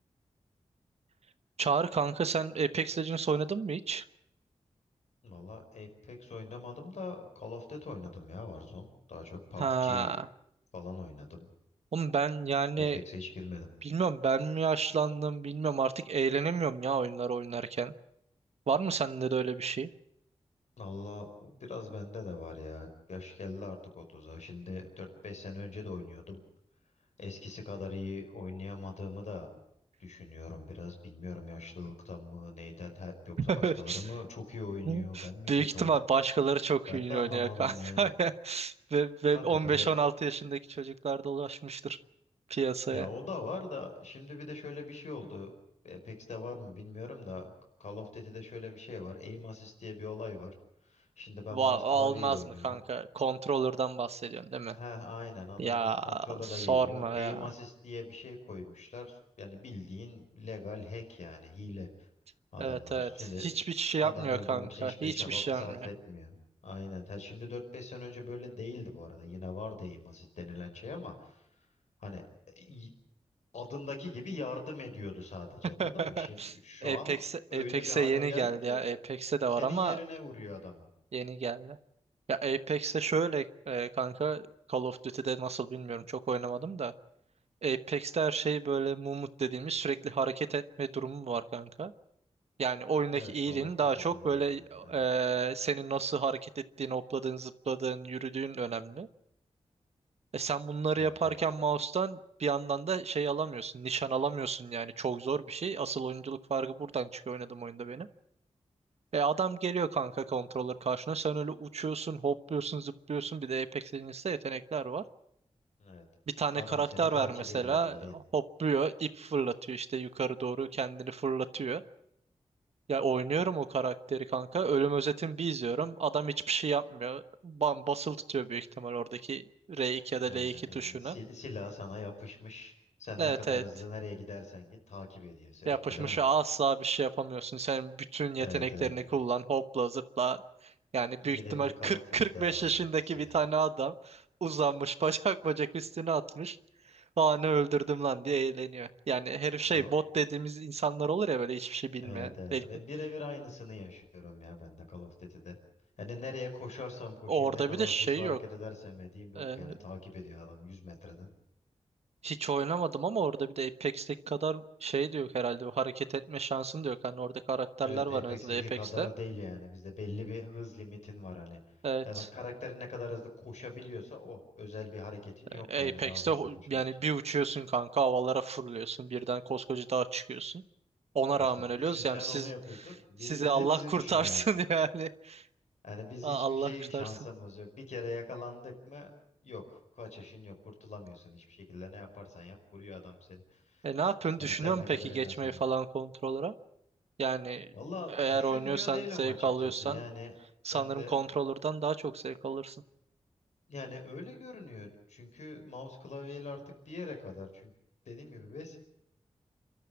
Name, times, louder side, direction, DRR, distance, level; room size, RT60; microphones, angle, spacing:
voice 1, 1.6-4.0 9.6-10.3 11.9-13.0 13.8-17.9 18.7-19.9 33.5-34.1 34.9-42.0 42.5-43.1 51.5-54.8 55.6-57.4 62.6-65.9 75.8-76.5 76.8-80.0 81.1-81.8 82.3-86.9 87.6-91.9 92.6-99.1 100.3-108.1 109.1-115.0 116.4-121.8 122.9-129.4 129.7-131.2 133.2-133.6 135.6-146.6 146.9-152.6 157.3-158.4 159.3-159.8 162.2-169.1 171.8-172.3 175.7-180.6 181.1-182.5 183.2-185.4 186.2-187.0 193.8-196.5 197.2-197.7 198.1-200.0 200.6-202.8, right 5 dB, 65° right, 13 dB, 1.1 m, -31 dB
voice 2, 5.2-10.1 10.7-11.5 12.8-13.7 20.8-26.4 27.2-29.5 30.0-36.0 36.9-38.1 39.3-39.9 42.9-45.5 45.8-47.5 47.8-50.5 50.8-52.8 54.7-62.1 62.5-63.4 64.0-66.4 66.6-71.6 72.0-72.2 72.6-72.9 73.5-77.2 77.5-78.8 79.5-80.9 93.1-93.7 94.1-95.0 101.0-101.4 115.8-116.0 116.5-118.2 130.2-136.2 138.4-138.9 141.2-143.4 149.7-149.9 152.0-155.6 156.0-161.3 167.8-171.6 172.1-176.4 176.7-176.8 181.4-181.5 181.8-184.5 185.8-189.1 189.4-193.8 194.4-195.6 197.7-200.3 200.7-201.1 203.7-207.7 208.1-208.8, left 3 dB, 85° left, 4 dB, 5.4 m, -42 dB
29.0 x 13.5 x 8.7 m, 0.78 s
wide cardioid pair, 110°, 12 cm